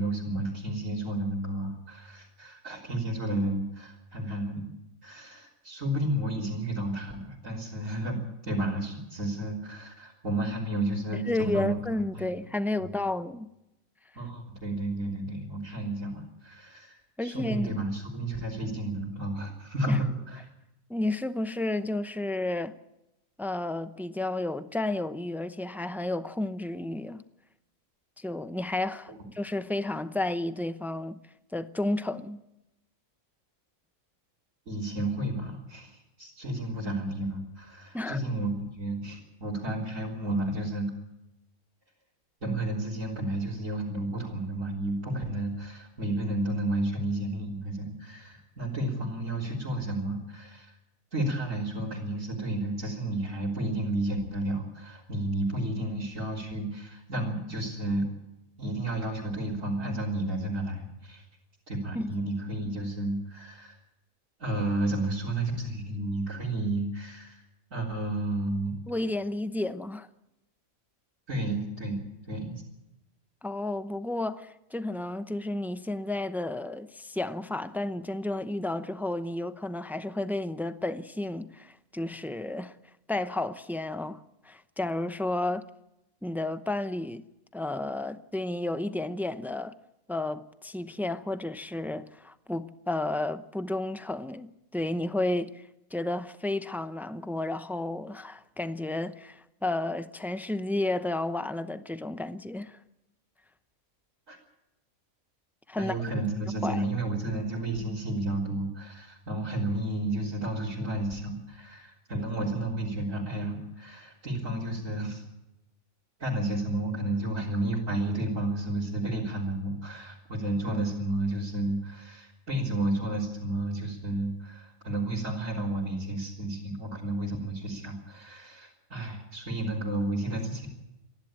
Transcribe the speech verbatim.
有什么天蝎座的那个天蝎座的人，看看，说不定我已经遇到他了，但是对吧？只是我们还没有就是是走到那缘分，个对。对，还没有到呢。哦，对对对对对，我看一下吧，而说不定对且吧？说不定就在最近呢，啊、你是不是就是呃比较有占有欲，而且还很有控制欲啊？就你还很就是非常在意对方的忠诚。以前会吧，最近不咋地了。最近我感觉我突然开悟了，就是人和人之间本来就是有很多不同的嘛，你不可能每个人都能完全理解另一个人。那对方要去做什么，对他来说肯定是对的，只是你还不一定理解得了。你你不一定需要去让，就是一定要要求对方按照你的这个来，对吧？你你可以就是。呃，怎么说呢？就是你可以，呃，多一点理解吗？对对对，哦，不过这可能就是你现在的想法，但你真正遇到之后，你有可能还是会被你的本性就是带跑偏哦。假如说你的伴侣呃对你有一点点的呃欺骗，或者是不呃不忠诚，对，你会觉得非常难过，然后感觉呃全世界都要完了的这种感觉。很难以那有可能真的释怀。是这样，因为我这人就内心戏比较多，然后很容易就是到处去乱想，可能我真的会觉得，哎呀，对方就是干了些什么，我可能就很容易怀疑对方是不是背叛了我，或者做了什么就是背着我做了什么，就是可能会伤害到我的一些事情，我可能会这么去想。唉，所以那个我记得之前。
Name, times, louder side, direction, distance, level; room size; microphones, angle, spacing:
voice 1, 0.0-4.7 5.0-8.2 8.4-11.7 12.1-12.2 12.8-12.9 14.1-20.4 29.1-29.2 34.7-40.9 42.4-50.8 51.1-58.0 58.6-61.2 61.7-63.8 64.4-67.4 67.7-68.7 71.3-72.6 104.3-104.4 105.8-115.2 116.2-130.7, right 1 dB, 65° right, 4.2 m, -32 dB
voice 2, 11.1-13.5 17.2-17.8 19.8-20.0 20.9-22.8 23.4-27.2 28.2-31.2 31.5-32.4 37.9-38.2 61.9-62.1 68.9-70.1 73.4-82.7 83.1-84.2 84.4-85.6 86.2-87.2 87.5-89.8 90.1-95.6 95.9-102.8 105.7-105.9 106.6-106.8, left 2 dB, ahead, 0.4 m, -32 dB
28.0 x 11.5 x 8.7 m
omnidirectional pair, 1.4 m